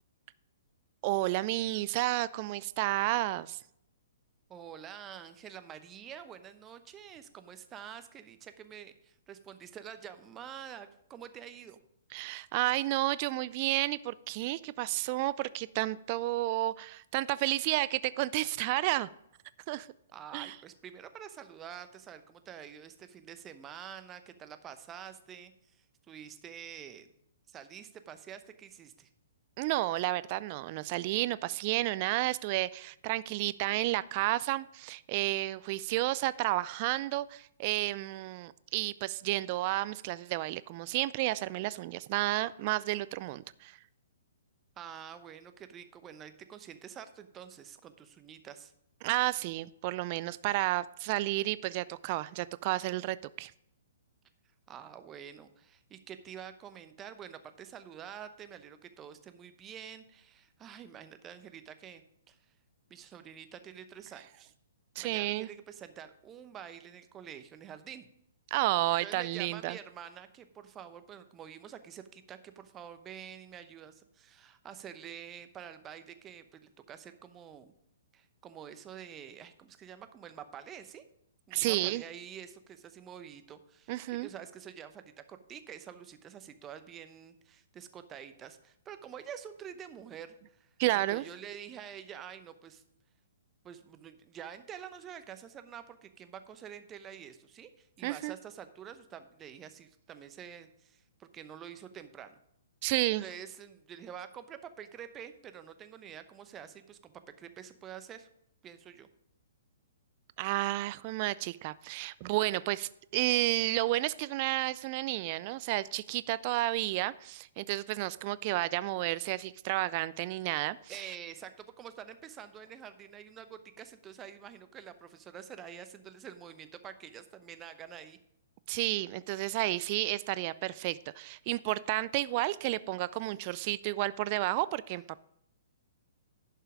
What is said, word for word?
Hola, Misa, ¿cómo estás? Hola Ángela María, buenas noches. ¿Cómo estás? Qué dicha que me respondiste a la llamada. ¿Cómo te ha ido? Ay, no, yo muy bien. ¿Y por qué? ¿Qué pasó? ¿Por qué tanto, tanta felicidad que te contestara? Ay, pues primero para saludarte, saber cómo te ha ido este fin de semana, qué tal la pasaste, estuviste, saliste, paseaste, ¿qué hiciste? No, la verdad no, no salí, no paseé, no nada, estuve tranquilita en la casa, eh, juiciosa, trabajando em, y pues yendo a mis clases de baile como siempre y a hacerme las uñas, nada más del otro mundo. Ah, bueno, qué rico. Bueno, ahí te consientes harto entonces con tus uñitas. Ah, sí, por lo menos para salir y pues ya tocaba, ya tocaba hacer el retoque. Ah, bueno. ¿Y qué te iba a comentar? Bueno, aparte de saludarte, me alegro que todo esté muy bien. Ay, imagínate, Angelita, que mi sobrinita tiene tres años. Mañana tiene que Sí. presentar un baile en el colegio, en el jardín. Ay, Entonces tan me llama mi linda. hermana que por favor, bueno, como vivimos aquí cerquita, que por favor ven y me ayudas a hacerle para el baile que pues le toca hacer como, como eso de, ay, ¿cómo es que se llama? Como el mapalé, ¿sí? Como un mapalé Sí. ahí, eso que es así movidito. Que tú Ujú. sabes que eso lleva faldita cortica y esas blusitas así todas bien descotaditas. Pero como ella es un tris de mujer, Claro. entonces yo le dije a ella, ay, no, pues pues no, ya en tela no se le alcanza a hacer nada porque ¿quién va a coser en tela y esto, sí? Y más a Ujú. estas alturas, pues, tam- le dije así, también se, porque no lo hizo temprano. Sí. Entonces, eh, yo le dije, va a comprar papel crepé, pero no tengo ni idea cómo se hace y pues con papel crepé se puede hacer, pienso yo. Ah, juema chica. Bueno, pues eh, lo bueno es que es una, es una niña, ¿no? O sea, es chiquita todavía, entonces pues no es como que vaya a moverse así extravagante ni nada. Eh, exacto, pues como están empezando en el jardín hay unas goticas, entonces ahí imagino que la profesora será ahí haciéndoles el movimiento para que ellas también hagan ahí. Sí, entonces ahí sí estaría perfecto. Importante igual que le ponga como un chorcito igual por debajo, porque empa-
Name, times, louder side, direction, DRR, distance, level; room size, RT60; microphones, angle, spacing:
voice 1, 1.0-3.6 12.1-19.1 19.7-19.9 20.3-20.5 29.6-43.8 49.0-53.5 65.0-65.5 68.5-69.8 81.5-82.0 83.9-84.3 90.8-91.2 98.0-98.3 102.8-103.2 110.4-120.8 128.7-135.2, right 18 dB, 40° right, 17 dB, 0.3 m, -31 dB
voice 2, 4.5-11.8 20.1-27.1 27.5-29.1 44.8-48.7 54.7-62.4 62.9-64.5 65.0-68.1 69.0-77.7 78.1-81.0 81.5-92.8 93.6-102.4 103.2-108.3 108.6-109.1 120.9-128.2, right 9 dB, 20° right, 10 dB, 0.8 m, -47 dB
11.0 x 5.6 x 4.9 m, 0.75 s
hypercardioid pair, 125°, 0 cm